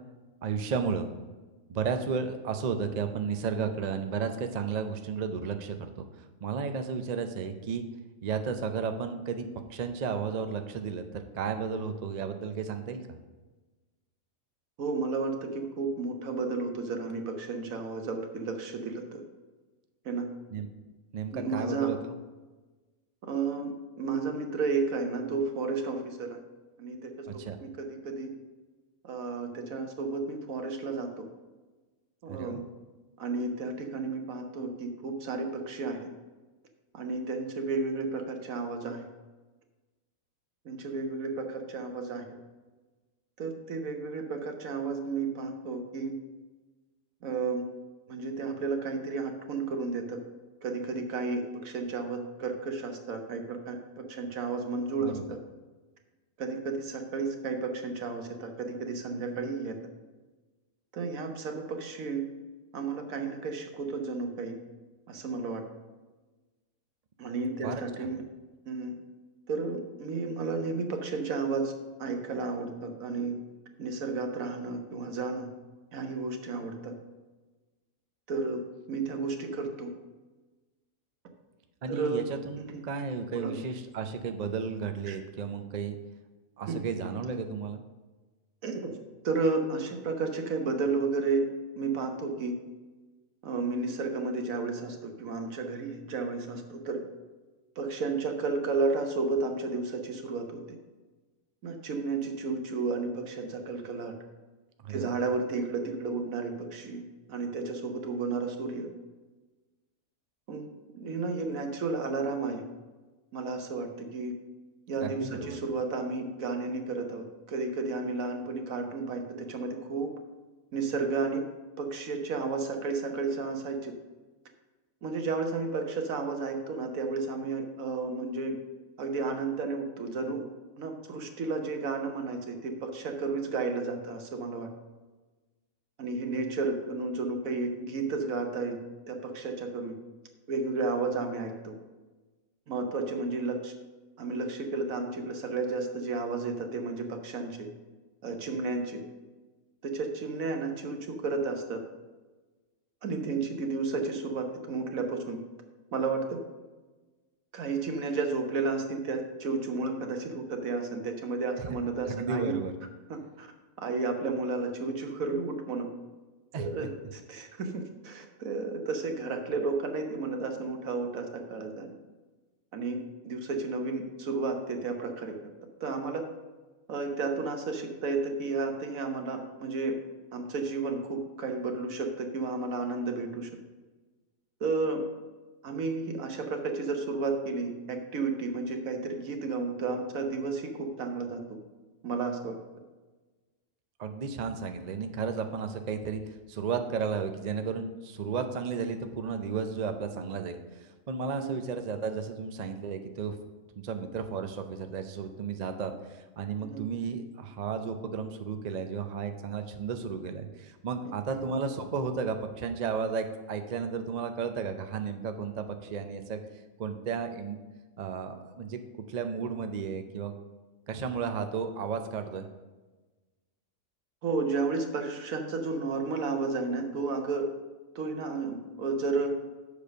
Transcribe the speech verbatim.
आयुष्यामुळं बऱ्याच वेळ असं होतं, की आपण निसर्गाकडं आणि बऱ्याच काही चांगल्या गोष्टींकडे दुर्लक्ष करतो. मला एक असं विचारायचं आहे, की यातच अगर आपण कधी पक्ष्यांच्या आवाजावर लक्ष दिलं, तर काय बदल होतो याबद्दल काही सांगता येईल का? हो, मला वाटतं की खूप मोठा बदल होतो जर आम्ही पक्ष्यांच्या आवाजावरती लक्ष दिलं तर, है ना? नेम नेमका काय माझा बदल होतो? अ, माझा मित्र एक आहे ना, तो फॉरेस्ट ऑफिसर आहे आणि त्याच्यासोबत अच्छा. मी कधी-कधी अ, त्याच्यासोबत मी फॉरेस्टला जातो. अरे अ, वाह! आणि त्या ठिकाणी मी पाहतो की खूप सारे पक्षी आहेत आणि त्यांचे वेगवेगळे प्रकारचे आवाज आहेत. त्यांचे वेगवेगळे प्रकारचे आवाज आहेत. तर ते वेगवेगळे प्रकारचे आवाज मी पाहतो की अ, म्हणजे ते आपल्याला काहीतरी आठवण करून देतात. कधी-कधी काही पक्ष्यांचे आवाज कर्कश असतात, काही प्रकार पक्ष्यांचे आवाज मंजूळ बरोबर. असतात. कधी-कधी सकाळीच काही पक्ष्यांचे आवाज येतात, कधी-कधी संध्याकाळीही येतात. तर ह्या सर्व पक्षी आम्हाला काही ना काही शिकवतो जणू काही, असं मला वाटतं. आणि फारच त्यासाठी छान. हं, तर मी मला नेहमी पक्ष्यांचे आवाज ऐकायला आवडतात आणि निसर्गात राहणं किंवा जाणं ह्याही गोष्टी आवडतात. तर मी त्या गोष्टी करतो. आणि तर अ, याच्यातून हं, हं. काय काही बोला ना. विशेष असे काही बदल घडलेत किंवा मग काही असं हं. काही जाणवलंय का तुम्हाला? तर अ, अशा प्रकारचे काही बदल वगैरे मी पाहतो, की अ, मी निसर्गामध्ये ज्यावेळेस असतो किंवा आमच्या घरी ज्यावेळेस असतो, तर पक्ष्यांच्या कलकलाटासोबत आमच्या दिवसाची सुरुवात होते. ना चिमण्याची चिवचिव आणि पक्ष्यांचा कलकलाट. ते अरे वाह! झाडावरती इकडं-तिकडं उडणारे पक्षी आणि त्याच्यासोबत उगवणारा सूर्य. मग हे ना एक नॅचरल अलार्म आहे. मला असं वाटतं, की या अगदी दिवसाची बरोबर. सुरुवात आम्ही गाण्याने करत आहोत. कधी-कधी आम्ही लहानपणी कार्टून पाहायचो. त्याच्यामध्ये खूप निसर्ग आणि पक्ष्याचे आवाज सकाळी-सकाळीच असायचे. म्हणजे ज्यावेळेस आम्ही पक्ष्याचा आवाज ऐकतो ना, त्यावेळेस आम्ही अ, म्हणजे अगदी आनंदाने उठतो. जणू ना सृष्टीला जे गाणं म्हणायचंय ते पक्ष्याकर्वीच गायलं जातं असं मला वाटतं. आणि हे नेचर जणू जणू काही एक गीतच गात आहे त्या पक्ष्याच्या कवी. वेगवेगळे आवाज आम्ही ऐकतो. महत्त्वाचे म्हणजे लक्ष आम्ही लक्ष केलं तर आमच्या इकडे सगळ्यात जास्त जे आवाज येतात ते म्हणजे पक्ष्यांचे, अ, चिमण्यांचे. त्याच्या चिमण्या आहे ना चिव-चिव करत असतात आणि त्यांची ती दिवसाची सुरुवात तिथून उठल्यापासून मला वाटतं काही चिमण्या ज्या झोपलेल्या असतील त्या चिवचिवमुळे कदाचित उठत असेल. त्याच्यामध्ये असं म्हणत असेल, अगदी "आई, बरोबर. आई आपल्या मुलाला चिव-चिव करून उठ" म्हणून. तर तर तसे घरातल्या लोकांनाही ते म्हणत असेल, "उठा, उठा सकाळ झाली." आणि दिवसाची नवीन सुरुवात ते त्या प्रकारे करतात. तर आम्हाला अ, त्यातून असं शिकता येतं, की ह्यातही आम्हाला म्हणजे आमचं जीवन खूप काही बदलू शकतं किंवा आम्हाला आनंद भेटू शकतो. तर आम्ही ही अशा प्रकारची जर सुरुवात केली, ॲक्टिव्हिटी म्हणजे काहीतरी गीत गाऊन, तर आमचा दिवसही खूप चांगला जातो. मला असं वाटतं. अगदी छान सांगितलं आणि खरंच आपण असं काहीतरी सुरुवात करायला हवी, की जेणेकरून सुरुवात चांगली झाली, तर पूर्ण दिवस जो आहे आपला चांगला जाईल. पण मला असं विचारायचं आहे, आता जसं तुम्ही सांगितलं आहे, की तो तुमचा मित्र फॉरेस्ट ऑफिसर त्याच्यासोबत तुम्ही जातात आणि मग हं, हं. तुम्ही हा जो उपक्रम सुरू केला आहे, जेव्हा हा एक चांगला छंद सुरू केला आहे. मग हं, आता हं. तुम्हाला सोपं होतं का? पक्ष्यांचे आवाज ऐक ऐकल्यानंतर तुम्हाला कळतं का, का हा नेमका कोणता पक्षी आहे आणि याचा कोणत्या इन अ, म्हणजे कुठल्या मूडमध्ये आहे किंवा कशामुळे हा तो आवाज काढतोय? हो, ज्यावेळेस पक्ष्यांचा जो नॉर्मल आवाज आहे ना, तो अगं तो आहे ना, अ, जर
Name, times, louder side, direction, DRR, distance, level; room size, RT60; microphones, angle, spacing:
voice 1, 0.4-1.1 1.7-6.1 6.4-7.8 8.2-13.2 20.5-20.7 21.1-22.0 27.3-27.6 32.3-32.6 55.0-55.2 67.6-68.2 81.8-86.0 86.6-87.8 104.8-105.1 115.0-115.6 162.1-162.7 166.5-166.9 194.0-203.3 203.8-216.4 216.8-217.6 218.0-218.8 219.1-220.3 220.9-222.5, right 5 dB, 50° right, 7 dB, 0.5 m, -33 dB
voice 2, 14.8-19.2 20.0-20.2 21.3-21.9 23.2-26.4 26.8-28.3 29.0-31.3 32.2-32.6 33.2-36.1 36.9-39.1 40.6-42.2 43.4-46.1 47.2-47.6 48.1-50.2 50.6-53.8 54.1-55.4 56.4-59.7 60.9-62.2 62.7-64.6 65.1-65.6 67.2-68.2 68.7-68.9 69.5-71.7 72.0-73.3 73.8-75.5 75.9-76.9 78.3-79.9 81.9-82.3 82.6-82.8 83.4-83.5 85.1-85.2 86.7-86.8 88.6-88.9 89.2-91.5 91.8-92.5 93.4-97.0 97.8-100.6 101.6-104.1 104.9-107.0 107.3-108.9 110.5-110.7 110.9-112.6 113.3-114.3 114.9-120.1 120.7-121.4 121.8-123.9 125.0-128.6 129.0-130.4 130.8-134.7 136.0-138.8 139.1-139.9 140.5-141.7 142.7-143.7 144.2-147.6 148.2-149.0 149.8-151.8 153.0-155.4 155.9-156.4 157.5-162.6 163.1-163.5 163.8-165.9 166.6-171.9 172.7-173.0 173.2-175.4 175.8-176.2 176.9-179.9 180.3-183.5 184.6-185.0 185.6-191.4 192.0-192.6 201.3-201.5 206.6-206.8 224.2-227.5 227.9-229.3, right 4 dB, 75° right, 4 dB, 1.4 m, -32 dB
6.7 x 5.1 x 6.4 m, 1.2 s
omnidirectional pair, 1.4 m